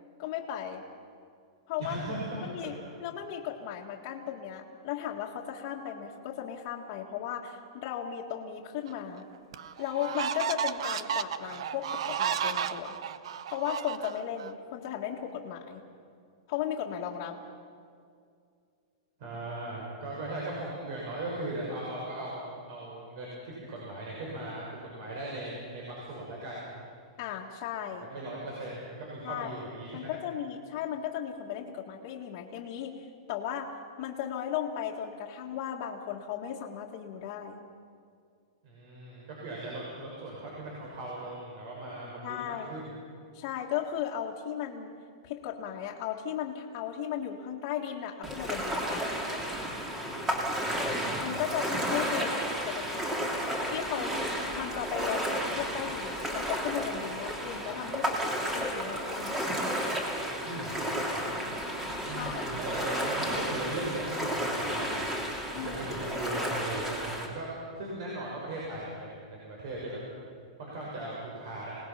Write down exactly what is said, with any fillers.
ก็ไม่ไป เพราะว่ามันมีแล้วมันมีกฎหมายมากั้นตรงเนี้ยแล้วถามว่าเขาจะข้ามไปไหมเขาก็จะไม่ข้ามไป เพราะว่าเรามีตรงนี้ขึ้นมาแล้วมันก็จะเป็นการกวาดล้างพวกผิดกฎหมายเป็นตัวเพราะว่าคนจะไม่เล่นคนจะทำเล่นถูกกฎหมาย เพราะว่ามีกฎหมายรองรับอ่าก็ก็ถ้าจะผมเหนื่อยน้อยก็คือเราเราก็เอาเอาเงินที่ผิดกฎหมายเนี่ยขึ้นมาถูกกฎหมายได้ในในบางส่วนแล้วกันอ่าใช่ไม่ร้อยเปอร์เซ็นต์ก็เป็นข้อดีอย่างนี้มันก็จะมีใช่มันก็จะมีคนไปเล่นผิดกฎหมายก็ยังมีไหมยังมีแต่ว่ามันจะน้อยลงไปจนกระทั่งว่าบางคนเขาไม่สามารถจะอยู่ได้อืมก็คืออาจจะลดลดส่วนข้อที่มันเทาๆลงแล้วก็มาใช่ใช่ก็คือเอาที่มันผิดกฎหมายอะเอาที่มันเอาที่มันอยู่ข้างใต้ดินอะเอาที่มันเป็นมันก็จะไม่เป็นที่เขาทำต่อไปเลยพวกใต้ดินแล้วก็ขึ้นมาเป็นดินแล้วทำให้ซึ่งแน่นอนว่าประเทศไทยเป็นประเทศที่ค่อนข้างจะ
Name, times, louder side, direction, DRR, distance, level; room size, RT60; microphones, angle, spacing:
voice 1, 0.2-0.8 1.7-2.0 2.4-2.7 3.0-9.2 9.8-13.0 13.5-15.8 16.5-17.4 27.2-28.1 29.2-29.5 29.9-37.6 42.2-42.7 43.3-44.9 45.2-49.0 51.2-53.2 53.6-54.1 54.5-59.4 62.0-62.4 65.5-65.8, left 9 dB, 45° left, -3 dB, 1.9 m, -36 dB
voice 2, 1.8-2.7 19.2-26.6 28.0-30.1 38.6-42.9 50.2-51.4 60.4-60.7 62.1-65.0 65.5-67.5 67.7-70.0 70.6-71.7, right 1 dB, 50° right, -4 dB, 6.1 m, -38 dB
sound 1, 8.9-9.0 9.5-14.5, right 8 dB, 75° right, 0.9 m, -33 dB
Ocean, 48.2-67.3, equal, 10° right, 2.9 m, -32 dB
27.0 x 19.0 x 5.9 m, 2.3 s
supercardioid pair, 155°, 3 cm